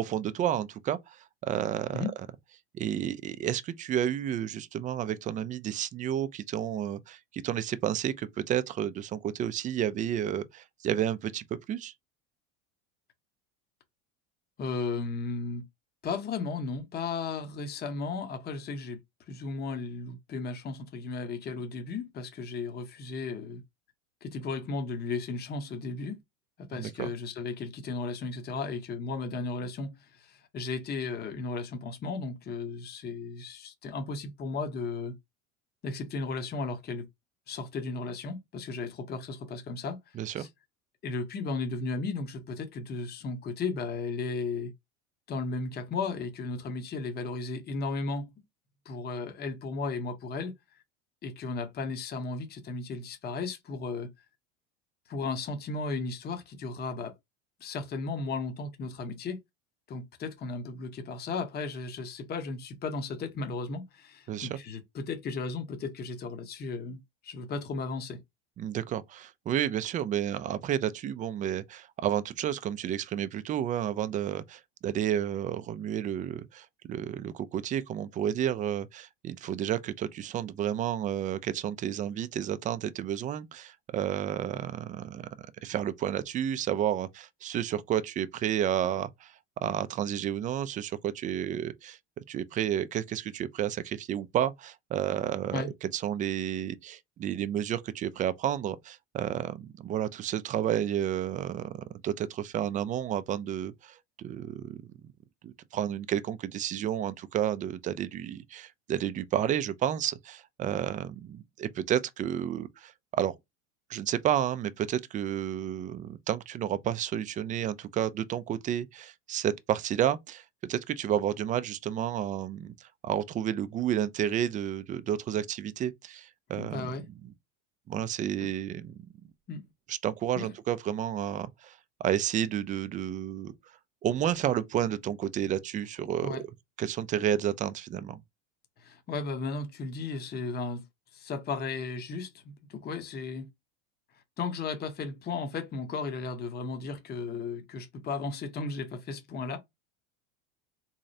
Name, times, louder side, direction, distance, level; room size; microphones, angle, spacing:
voice 1, 0.0-2.0 2.7-11.9 26.7-27.1 40.2-40.5 64.3-64.6 68.6-89.3 89.6-92.0 92.3-105.0 105.4-113.4 113.9-126.9 127.9-128.9 129.9-133.5 134.0-136.4 136.8-138.2, right 10 dB, 25° right, 0.3 m, -31 dB
voice 2, 14.6-15.6 16.0-19.0 19.3-23.6 24.2-26.2 26.6-35.1 35.8-37.0 37.5-40.0 40.3-40.5 41.0-44.7 45.3-48.3 48.8-50.5 51.2-54.1 55.1-57.2 57.6-59.4 59.9-68.2 95.5-95.7 126.6-127.0 128.4-128.5 129.5-129.6 130.4-130.5 136.2-136.4 138.8-140.8 141.1-143.5 144.4-149.6, left 4 dB, 30° left, 0.8 m, -35 dB
3.7 x 3.2 x 2.6 m
supercardioid pair, 115°, 35 cm